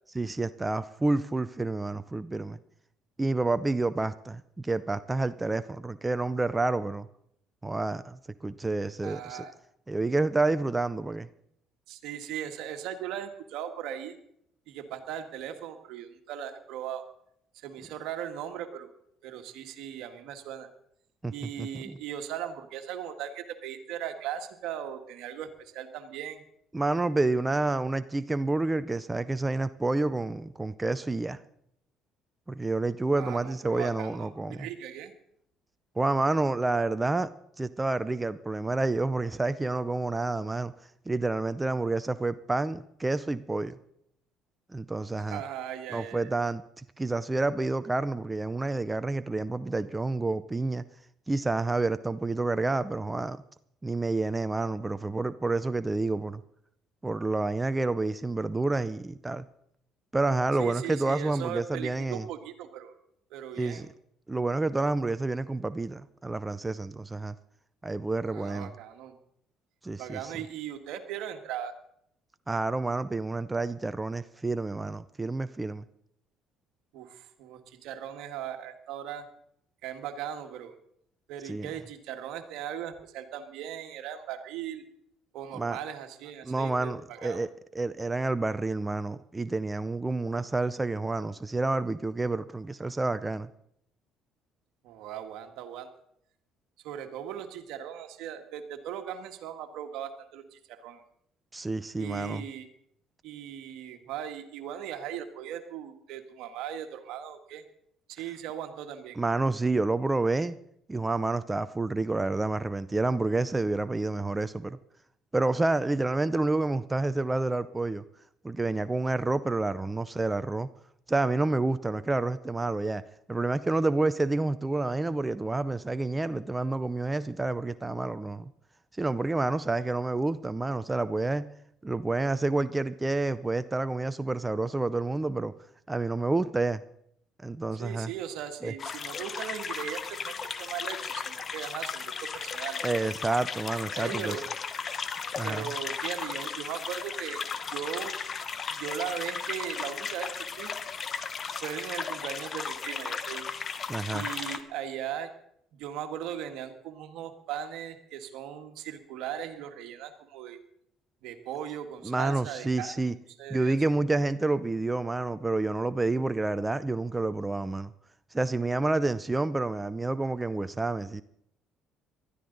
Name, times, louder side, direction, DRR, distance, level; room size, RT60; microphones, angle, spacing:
voice 1, 0.1-2.6 3.2-7.1 7.6-9.5 9.9-11.3 21.2-21.8 26.7-31.4 32.5-34.7 36.0-37.3 37.6-40.7 41.1-43.8 44.7-45.4 45.9-50.8 51.3-53.4 53.8-56.4 57.0-59.5 60.1-62.3 63.6-63.9 64.3-67.4 67.8-68.7 69.8-70.3 72.5-75.8 81.4-81.7 85.6-85.8 86.4-93.5 101.5-102.4 109.1-110.6 110.9-114.8 115.3-118.0 118.4-120.7 121.1-123.0 123.3-128.5 129.0-131.5 131.8-135.5 135.9-136.8 137.4-138.1 138.6-138.7 142.8-144.4 145.4-145.7 153.9-154.3 162.0-163.1 163.5-167.9 168.3-171.2, right 2 dB, 15° right, 13 dB, 0.6 m, -29 dB
voice 2, 9.0-9.5 11.9-14.2 14.7-17.0 17.5-18.9 19.2-20.7 21.3-26.4 33.2-35.1 45.2-46.3 60.6-62.9 63.3-63.9 68.3-69.2 70.0-71.7 76.9-79.2 79.8-80.7 81.3-84.8 85.3-87.4 94.8-95.9 96.8-101.0 101.9-102.7 103.2-107.6 108.1-109.2 137.8-143.1 144.0-144.4 145.4-147.4 147.7-148.1 148.7-150.7 151.6-153.5 154.1-155.3 155.7-160.6 161.2-162.9 163.4-163.8, right 10 dB, 75° right, 7 dB, 1.6 m, -38 dB
sound 1, 138.8-154.6, left 6 dB, 45° left, 1.2 m, -35 dB
19.5 x 12.5 x 4.0 m, 0.71 s
supercardioid pair, 75°, 0 cm